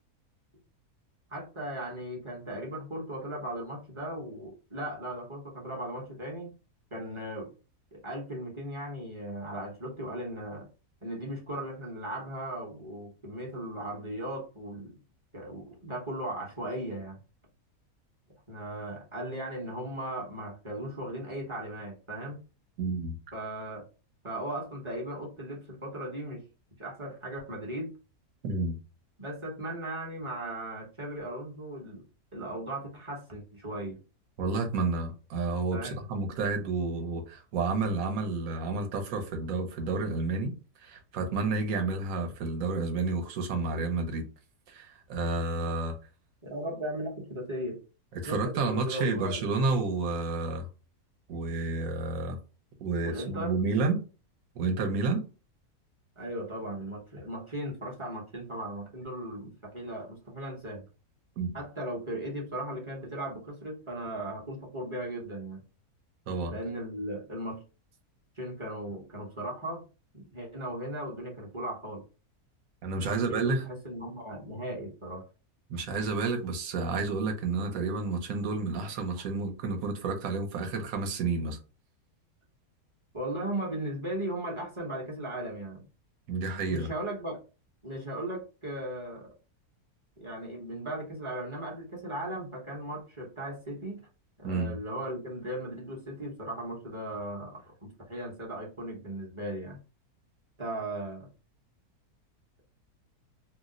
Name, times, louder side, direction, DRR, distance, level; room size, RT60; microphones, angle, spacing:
voice 1, 1.3-6.5 6.9-7.5 7.9-10.7 11.0-14.9 15.3-17.2 18.5-22.4 23.3-23.8 24.2-26.4 26.8-27.9 29.2-32.0 32.3-34.0 35.7-36.0 46.4-47.8 48.2-49.5 53.0-53.6 56.2-60.9 61.5-65.6 66.5-67.6 68.4-69.8 70.1-72.0 73.0-75.2 83.1-85.8 86.6-87.4 87.8-89.3 90.2-94.0 94.4-99.8 100.6-101.3, right 1 dB, 25° right, -3 dB, 0.7 m, -37 dB
voice 2, 22.8-23.2 28.4-28.8 34.4-40.5 40.8-44.2 44.7-45.9 48.2-50.7 51.3-52.4 52.8-54.0 54.5-55.2 61.4-61.5 66.3-66.6 72.8-73.6 75.7-81.6 86.3-86.9 94.4-94.8, right 3 dB, 70° right, 4 dB, 1.1 m, -30 dB
2.8 x 2.1 x 3.7 m, 0.34 s
omnidirectional pair, 1.6 m